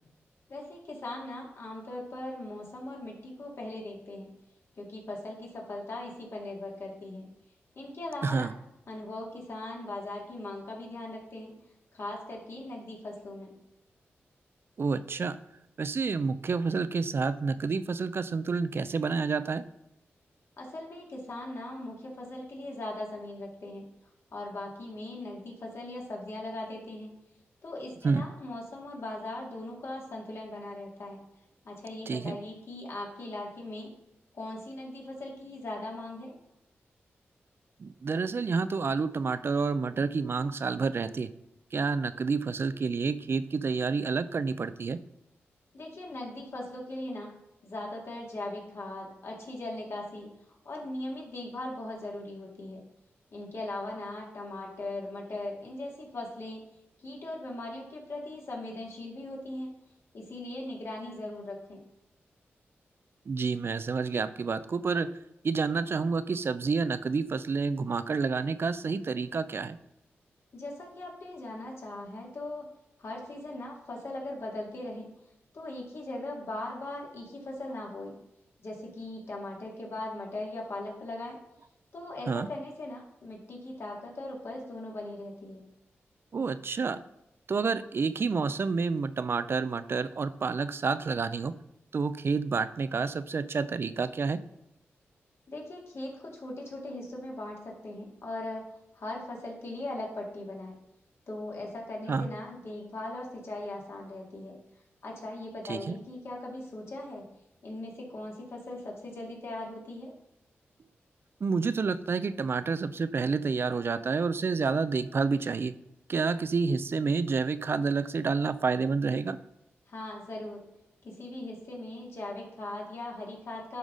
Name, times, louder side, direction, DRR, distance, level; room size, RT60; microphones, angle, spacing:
voice 1, 0.5-4.3 4.8-7.3 7.7-8.5 8.9-11.5 11.9-13.5 20.6-23.9 24.3-27.1 27.6-31.2 31.6-33.9 34.3-36.4 45.7-47.3 47.6-50.3 50.6-52.8 53.3-56.6 57.0-59.7 60.1-61.8 70.5-72.7 73.0-75.1 75.5-78.2 78.6-81.4 81.9-85.6 95.5-98.6 98.9-100.8 101.3-104.6 105.0-107.2 107.6-110.2 119.9-120.6 121.0-123.8, left 1 dB, 60° left, -1 dB, 2.2 m, -39 dB
voice 2, 8.2-8.5 14.8-15.4 15.8-19.6 28.0-28.2 32.1-32.4 37.8-41.3 41.7-45.0 63.3-65.1 65.4-69.8 82.3-82.5 86.3-87.0 87.5-91.5 91.9-94.4 102.1-102.3 105.7-106.0 111.4-115.7 116.1-119.4, right 4 dB, 55° right, 13 dB, 0.5 m, -29 dB
11.0 x 3.9 x 3.8 m, 0.86 s
cardioid pair, 55°, 5 cm